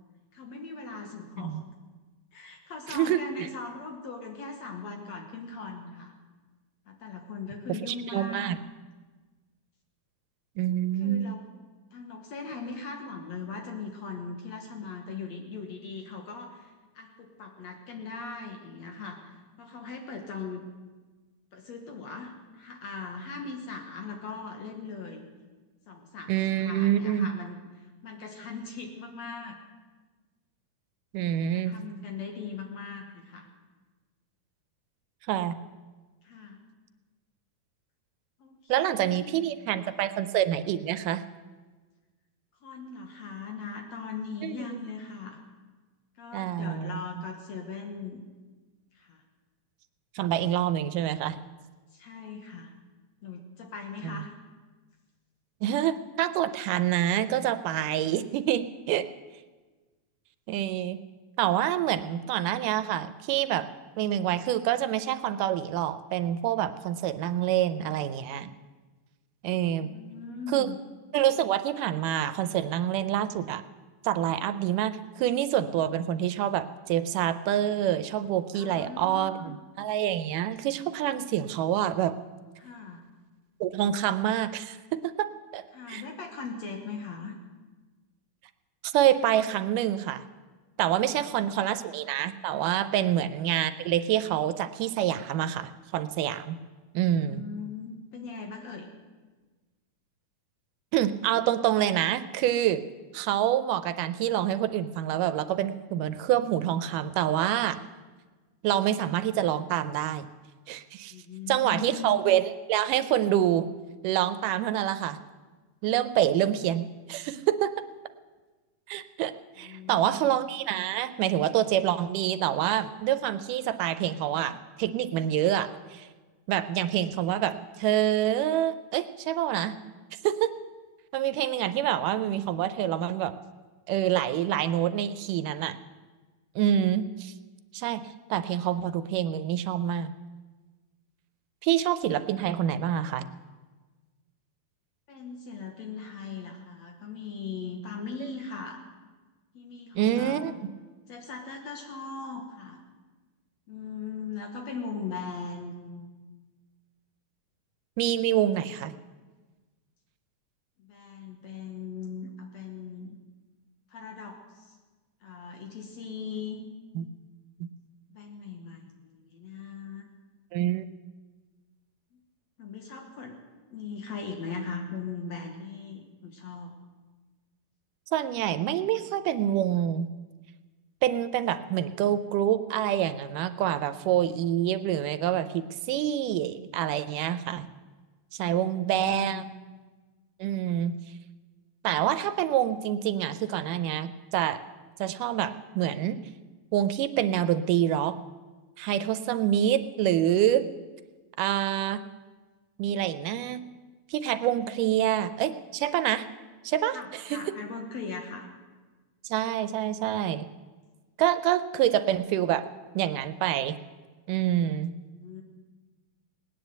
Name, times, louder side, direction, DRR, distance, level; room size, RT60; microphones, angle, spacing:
voice 1, 0.3-1.5 2.3-6.1 6.9-8.6 11.0-11.4 11.9-20.7 21.5-25.3 25.9-29.6 31.2-33.5 36.2-36.6 38.4-39.5 39.8-40.0 42.6-45.4 46.2-48.2 48.9-49.2 51.9-52.7 53.2-54.4 69.8-70.8 78.5-79.5 82.6-83.0 85.7-87.4 91.0-91.7 92.9-93.1 97.1-98.9 111.1-112.2 119.6-120.3 145.1-148.8 149.5-150.5 151.1-152.8 153.7-156.0 160.8-163.2 163.9-164.8 165.2-166.6 168.1-170.1 172.6-173.4 173.7-176.7 188.4-189.5 206.9-208.5 215.1-215.4, left 5 dB, 60° left, 4 dB, 2.2 m, -39 dB
voice 2, 2.9-3.5 7.7-8.6 10.6-11.3 26.3-27.3 31.1-31.8 35.3-35.6 38.7-41.2 44.4-44.6 46.3-47.2 50.2-51.4 54.0-54.2 55.6-59.1 60.5-61.0 61.4-63.7 64.0-68.5 69.4-69.9 70.5-70.7 71.1-73.6 74.0-82.1 83.6-85.3 85.5-85.6 85.9-86.0 88.8-90.2 90.8-96.6 96.9-97.4 100.9-102.8 103.1-107.8 108.6-110.3 110.7-111.1 111.5-113.7 114.0-115.2 115.8-117.9 118.9-126.1 126.5-129.7 130.2-130.5 131.1-133.3 133.9-135.8 136.6-137.3 137.7-140.1 141.6-143.3 150.0-150.5 158.0-159.0 167.0-167.1 167.6-167.7 170.5-170.9 178.1-180.1 181.0-187.7 188.3-189.4 190.4-191.0 191.8-194.6 195.0-196.2 196.7-198.2 198.8-200.6 201.4-202.0 202.8-203.6 204.1-206.3 206.6-207.4 209.3-210.5 211.2-212.7 213.0-213.8 214.3-214.9, right 11 dB, 85° right, 12 dB, 2.2 m, -27 dB
18.0 x 9.8 x 7.9 m, 1.3 s
omnidirectional pair, 3.7 m